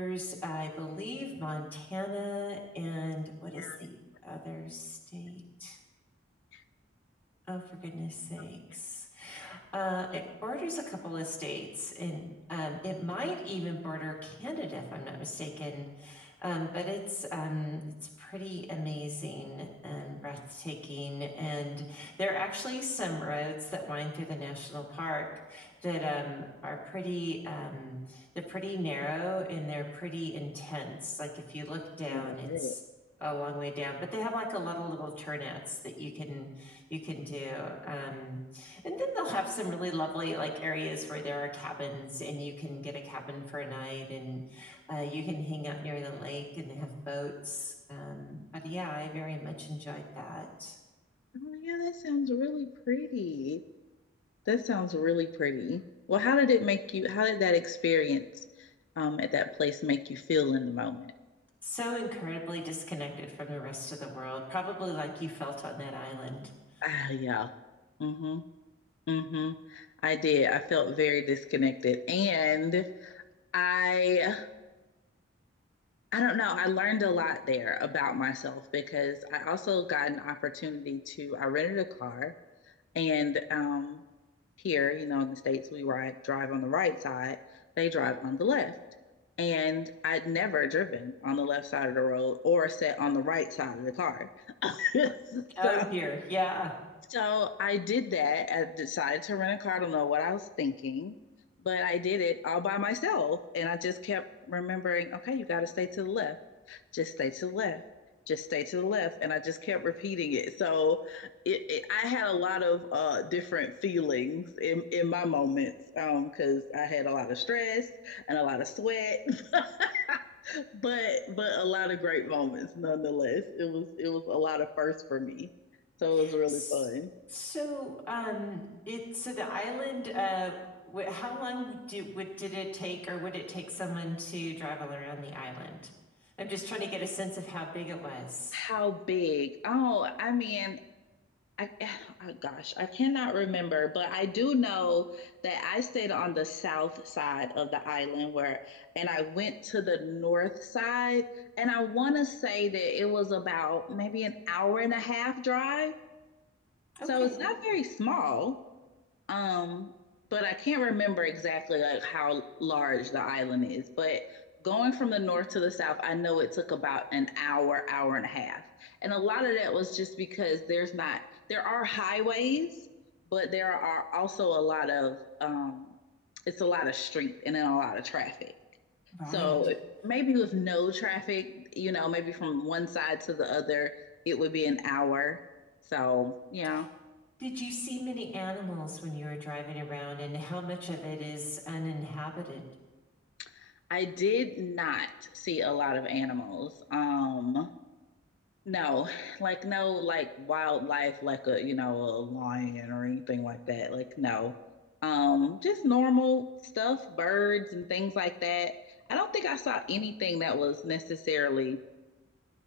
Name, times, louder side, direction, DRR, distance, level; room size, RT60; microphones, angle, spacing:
voice 1, 0.0-5.8 7.5-32.8 33.2-50.8 61.6-66.4 95.6-96.7 126.2-126.9 127.3-130.6 130.9-135.9 136.4-138.6 157.0-157.5 179.1-179.6 186.7-186.9 187.4-192.6, left 1 dB, 10° left, -2 dB, 1.8 m, -37 dB
voice 2, 3.5-3.9 6.5-6.6 32.1-32.8 51.3-53.6 54.5-55.8 56.1-58.3 58.6-58.7 59.0-61.1 66.8-67.5 68.0-68.4 69.1-73.2 73.5-74.5 76.1-82.3 83.0-84.0 84.6-87.4 87.8-88.7 89.4-94.3 94.6-95.8 97.1-101.2 101.6-106.4 106.7-107.8 108.3-125.5 126.0-127.1 138.5-140.8 141.6-151.2 151.6-155.9 157.1-158.5 159.3-159.9 160.3-164.2 164.6-171.2 171.5-172.7 173.3-175.9 176.6-178.5 179.3-179.8 180.0-183.9 184.3-185.4 185.9-186.9 193.9-197.7 198.7-204.5 205.0-206.4 206.7-208.7 209.1-211.8, left 6 dB, 70° left, 10 dB, 0.3 m, -30 dB
17.0 x 11.5 x 2.8 m, 1.2 s
head